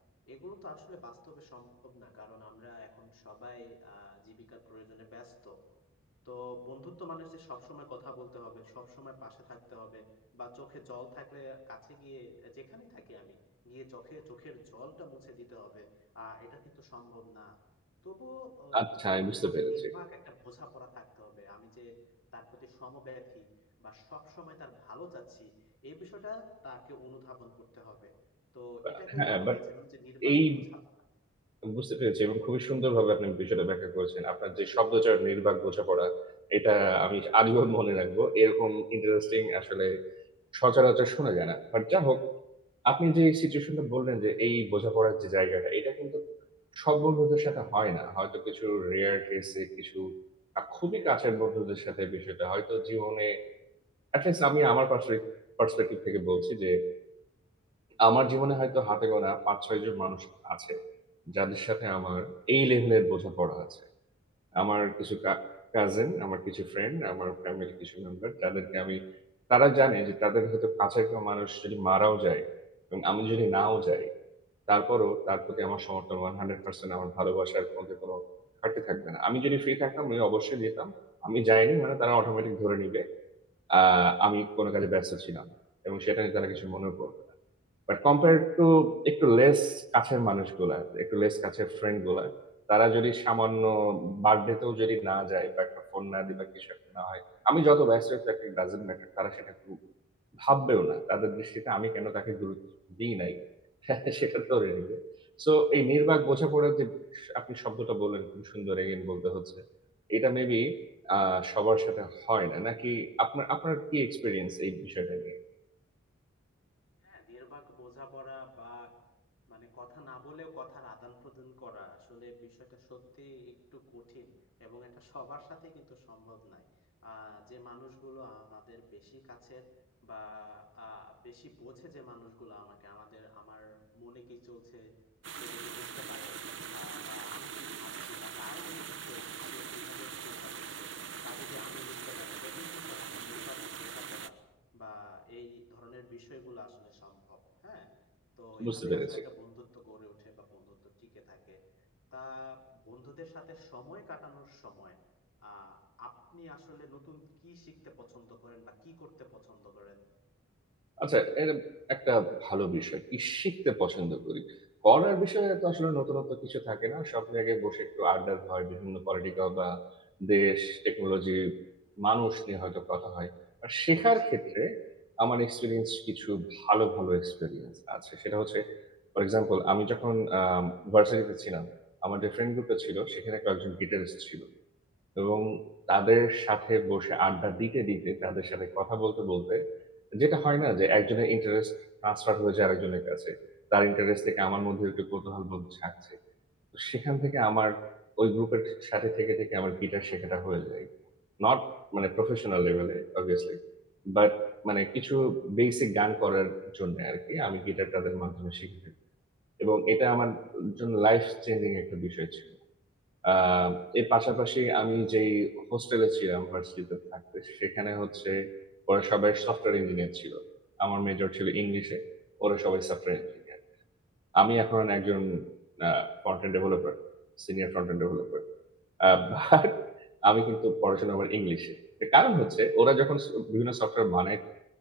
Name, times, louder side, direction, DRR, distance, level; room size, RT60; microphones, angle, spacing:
voice 1, 0.3-5.6 6.2-10.0 10.3-13.4 13.6-15.9 16.1-17.6 18.0-22.0 22.3-23.5 23.8-25.5 25.8-28.1 28.5-30.6 91.9-92.0 117.0-118.9 119.5-126.7 127.0-129.7 130.0-134.9 135.3-136.4 136.7-140.9 141.2-144.4 144.7-147.9 148.4-151.6 152.1-155.0 155.4-160.0, left 2 dB, 80° left, 1 dB, 4.7 m, -49 dB
voice 2, 18.7-19.8 28.8-29.6 30.2-30.6 31.6-36.2 36.5-40.0 40.5-42.2 42.8-46.3 46.8-50.1 50.6-53.4 54.1-55.2 55.6-56.9 58.0-60.8 61.3-63.7 64.5-65.5 65.7-69.0 69.5-72.5 72.9-74.1 74.7-78.2 78.6-80.9 81.2-83.1 83.7-85.4 85.8-87.1 87.9-92.3 92.7-99.8 100.4-102.6 103.0-103.4 103.8-105.1 105.4-109.4 110.1-110.8 111.1-115.4 148.6-149.1 161.0-164.4 164.8-169.8 170.2-171.5 172.0-173.3 173.6-174.8 175.2-178.7 179.1-181.7 182.0-184.5 185.2-185.6 185.9-189.7 190.1-191.7 192.0-193.4 193.7-196.2 196.7-197.8 198.2-200.9 201.4-201.7 201.9-203.6 204.0-208.7 209.6-212.4 213.2-218.5 218.9-220.5 220.8-222.1 222.4-223.6 224.3-225.5 225.8-227.0 227.4-228.5 229.0-229.8 230.2-234.4, right 2 dB, 25° right, 9 dB, 1.1 m, -27 dB
sound 1, 135.2-144.3, right 7 dB, 60° right, 1.2 m, -42 dB
24.5 x 22.5 x 7.8 m, 0.83 s
head